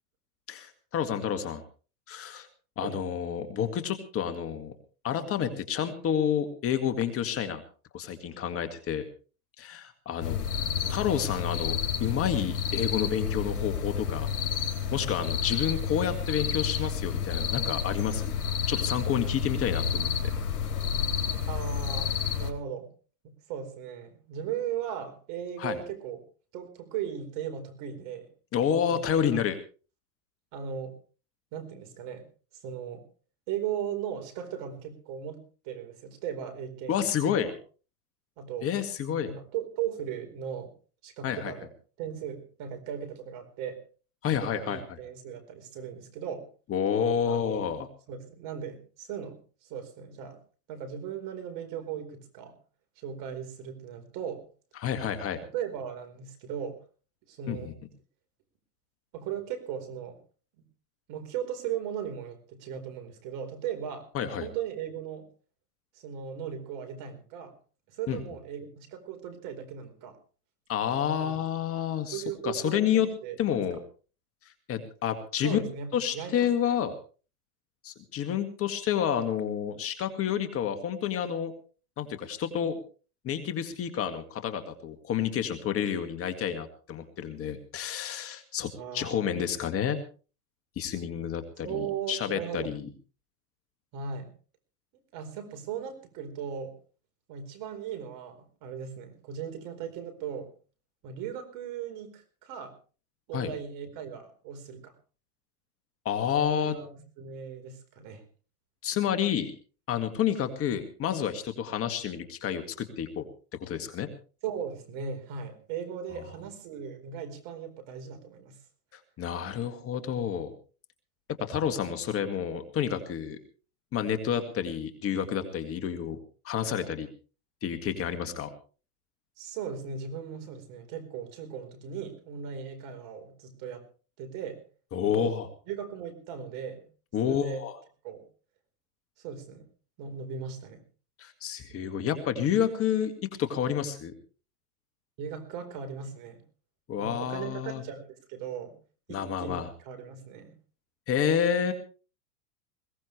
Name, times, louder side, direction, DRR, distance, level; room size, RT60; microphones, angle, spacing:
voice 1, 0.5-1.6 2.1-2.5 2.8-4.7 5.0-7.6 7.9-9.0 9.6-10.5 10.9-14.3 14.9-18.3 18.7-20.3 25.6-25.8 28.5-29.6 36.9-37.5 38.6-39.3 41.2-41.5 44.2-44.8 46.7-47.9 54.8-55.4 57.5-57.7 64.1-64.5 68.1-68.2 70.7-73.1 73.4-73.8 74.7-75.6 75.9-76.9 77.8-81.5 82.0-82.8 83.2-88.7 88.9-90.0 90.8-92.9 103.3-103.5 106.1-106.7 108.8-109.5 109.9-113.2 113.6-114.1 119.2-120.5 121.3-123.4 123.9-126.2 126.4-127.1 127.6-128.5 134.9-135.5 137.1-137.7 141.2-143.1 143.4-144.1 146.9-147.8 149.1-149.7 151.1-151.7, left 9 dB, 30° left, 8 dB, 2.1 m, -29 dB
sound 1, 10.2-22.5, left 7 dB, 85° left, 4.1 m, -30 dB
voice 2, 21.5-22.9 23.2-26.2 26.5-28.3 28.9-29.4 30.5-31.0 31.5-32.2 32.6-33.0 33.5-35.4 35.6-37.5 38.4-38.7 39.3-40.7 41.0-41.7 42.0-43.8 44.2-46.5 47.3-47.7 48.1-50.4 50.7-52.6 53.0-54.4 55.5-56.8 57.3-57.8 59.1-60.2 61.1-64.1 64.4-65.3 65.9-67.6 67.9-70.2 71.2-71.4 72.1-73.4 73.7-73.8 75.4-76.8 88.8-89.3 91.6-92.7 93.9-94.3 95.1-96.8 97.3-100.5 101.0-102.7 103.3-104.9 106.5-108.2 114.4-118.6 129.4-133.8 134.2-134.6 135.0-136.8 137.2-137.6 138.0-138.2 139.2-139.7 140.0-140.8 145.2-146.4 147.0-148.8 149.1-150.5, right 8 dB, 45° right, 8 dB, 4.5 m, -37 dB
21.5 x 17.5 x 3.3 m, 0.37 s
hypercardioid pair, 125°, 45 cm